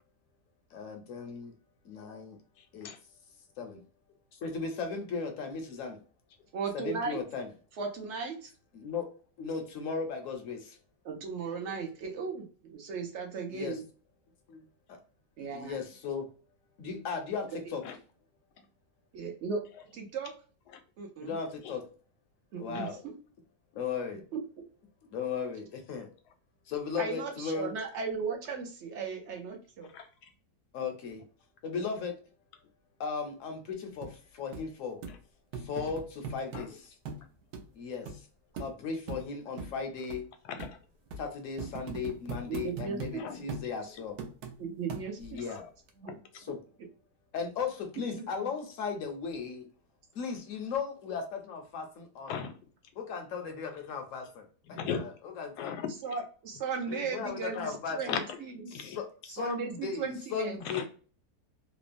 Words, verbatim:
Uh, ten, nine, eight, seven. So it will be seven period of time, Miss Suzanne. For seven tonight? Period of time. For tonight? No, no, tomorrow by God's grace. Oh, tomorrow night. Oh, so it starts again. Yes. Uh, yeah. Yes. So, do you, uh, do you have TikTok? Yeah. No, TikTok. Mm-mm. You don't have TikTok. Wow. Don't worry. Don't worry. So, beloved, I'm not tomorrow... sure. Now, I will watch and see. I I'm not sure. Okay. So, beloved, um, I'm preaching for for him for four to five days. Yes. I'll preach for him on Friday, Saturday, Sunday, Monday, and maybe Tuesday as well. Yeah. So, and also, please, alongside the way, please, you know, we are starting our fasting on. Who can tell the day of our fasting? Who can tell? So, Sunday, because it's twenty. So, Sunday, Sunday, Sunday.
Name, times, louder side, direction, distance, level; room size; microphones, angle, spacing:
voice 1, 0.7-1.5 1.8-2.4 2.7-2.9 3.6-3.8 4.3-6.0 6.7-7.5 8.7-9.1 9.4-10.8 13.5-13.8 14.5-15.0 15.5-16.3 16.8-17.8 21.2-21.8 22.6-23.0 23.7-24.2 25.1-26.1 26.7-27.7 30.7-31.2 31.6-32.1 33.0-35.0 35.5-36.9 37.7-38.3 38.6-40.2 41.2-44.2 45.2-45.6 46.4-46.6 47.3-49.7 50.1-52.5 53.0-55.8 56.9-58.0 58.7-60.8, left 5 dB, 65° left, 0.9 m, -36 dB
voice 2, 6.5-7.2 7.8-8.5 11.0-13.8 15.4-15.8 19.1-19.6 19.9-20.3 21.0-21.4 22.5-23.1 24.3-24.4 27.0-29.9 42.5-43.2 44.6-45.4 46.0-46.1 48.1-48.2 56.0-58.7 59.4-60.6, right 5 dB, 55° right, 0.9 m, -36 dB
sound 1, 34.0-34.1 34.5-34.6 35.0-35.2 35.5-36.7 37.1-37.2 37.5-37.6 38.1-38.2 38.6-38.7 39.1-39.2 39.6-39.7 40.1-40.2 40.6-40.7 41.1-41.2 41.6-43.2 43.5-43.7 44.2-44.6 44.9-45.3 45.9-46.0, right 4 dB, 80° right, 1.1 m, -39 dB
voice 3, 54.7-55.0 55.6-55.9 58.1-58.4 58.7-59.0 60.7-60.8, left 7 dB, 85° left, 1.1 m, -36 dB
3.1 x 2.0 x 2.5 m
omnidirectional pair, 1.7 m